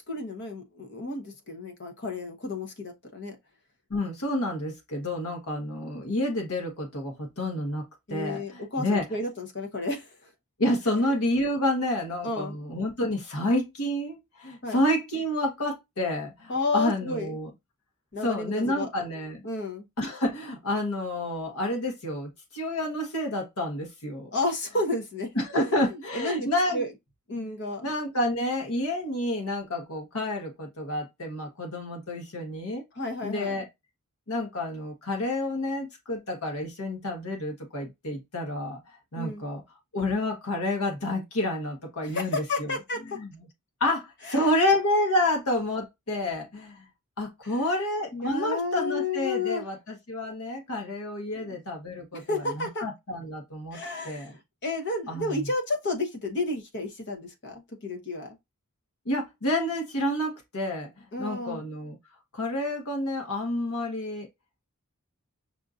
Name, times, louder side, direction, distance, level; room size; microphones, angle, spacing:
voice 1, 0.1-3.3 8.1-10.3 10.9-11.2 12.2-12.6 14.6-14.8 16.5-17.4 18.1-18.9 19.4-19.9 24.3-26.9 27.3-27.9 32.9-33.6 39.2-39.4 42.0-43.2 44.2-44.6 47.4-47.6 48.1-49.7 51.3-51.6 52.1-52.8 53.7-58.4 61.1-61.6, left 2 dB, 50° left, 1.0 m, -32 dB
voice 2, 3.9-7.8 8.1-9.0 10.6-17.5 18.2-19.4 20.0-24.3 25.3-26.8 27.8-32.8 33.2-33.7 34.3-38.8 39.1-39.6 39.9-42.7 43.1-43.3 43.8-46.9 47.2-53.8 54.0-54.3 55.1-55.4 59.0-62.0 62.3-64.3, left 1 dB, 80° left, 1.2 m, -29 dB
5.4 x 2.6 x 2.5 m
head